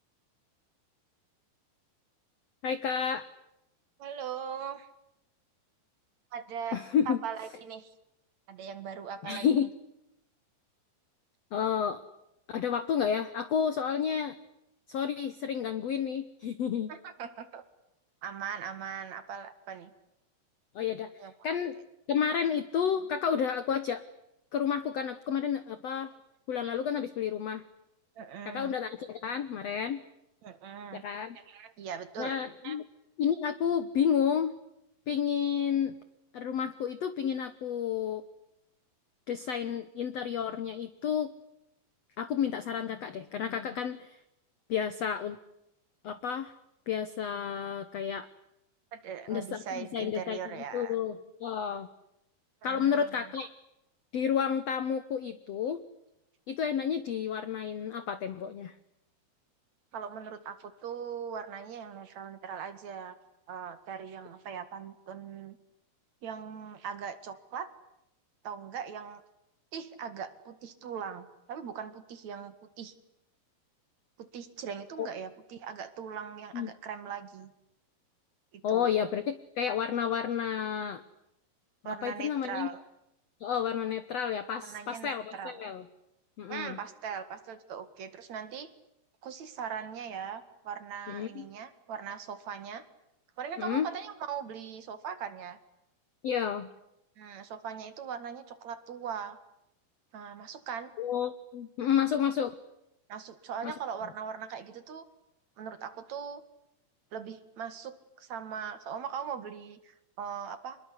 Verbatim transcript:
Hai Kak, Halo, ada apa lagi nih? Ada yang baru apa lagi nih? Eh, ada waktu nggak ya? Aku soalnya, sorry sering gangguin nih. Aman, aman, apa apa nih? Oh ya dah, Yang kan kemarin itu Kakak udah aku ajak ke rumahku kan. Aku kemarin apa bulan lalu kan habis beli rumah. Kakak Mm-mm, udah tak ajak kan kemarin, ya mm-mm. kan? Iya betul. Nah, ini aku bingung, pingin rumahku itu pingin aku desain interiornya itu. Aku minta saran Kakak deh, karena Kakak kan biasa apa biasa kayak Ada desain ngedesain desain desain interior ya. itu. Oh, kalau menurut Mm-mm. kakak di ruang tamuku itu itu enaknya diwarnain apa temboknya? Kalau menurut aku tuh warnanya yang netral-netral aja. Eh, dari yang apa ya, pantun yang agak coklat atau enggak yang putih agak putih tulang. Tapi bukan putih yang putih putih jreng itu enggak ya, putih agak tulang yang agak krem lagi. Itu Oh ya, berarti kayak warna-warna apa warna itu namanya? netral, Oh, warna netral ya, pas warnanya pastel netral. pastel. Mm-mm. Hmm, pastel, pastel juga oke. Terus nanti aku sih sarannya ya, warna Mm-mm. ininya, warna sofanya. Kemarin kan kamu Mm-mm. katanya mau beli sofa kan ya? Ya. Hmm, sofanya itu warnanya coklat tua. Nah, masuk kan? Oh, mm, masuk masuk Masuk. Soalnya masuk. kalau warna-warna kayak gitu tuh, menurut aku tuh lebih masuk sama, soalnya kamu mau beli eh, apa?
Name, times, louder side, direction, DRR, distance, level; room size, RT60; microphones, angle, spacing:
voice 1, 2.6-3.3 6.7-7.2 9.2-9.7 11.5-12.0 12.5-14.4 14.9-16.9 20.7-21.8 22.1-24.0 24.5-26.1 26.5-27.6 28.4-30.0 30.9-31.4 32.2-32.8 33.2-34.6 35.1-35.9 36.3-38.2 39.3-41.3 42.2-44.2 44.7-45.4 46.0-46.5 46.9-48.3 49.3-51.9 52.6-53.5 54.1-55.8 56.5-58.7 75.0-75.1 76.5-76.7 78.6-81.0 81.8-82.7 83.4-85.8 86.4-86.8 91.1-91.5 93.6-93.9 96.2-96.7 101.0-102.6 103.6-103.7, left 8 dB, 85° left, 13 dB, 1.4 m, -31 dB
voice 2, 4.0-4.9 6.3-7.9 8.5-9.7 16.9-17.6 18.2-19.9 21.2-21.5 28.2-28.7 30.4-31.0 31.4-32.4 32.6-32.8 48.9-51.0 52.6-53.1 59.9-63.2 63.5-65.6 66.2-67.7 68.4-69.2 69.7-72.9 74.2-77.5 78.5-78.9 81.8-82.8 84.7-85.7 86.5-88.7 89.2-92.8 93.4-95.6 97.2-99.4 100.1-100.9 103.1-105.0 105.6-106.4 107.1-110.8, right 7 dB, 50° right, 11 dB, 2.7 m, -40 dB
26.0 x 22.0 x 10.0 m, 0.84 s
omnidirectional pair, 4.7 m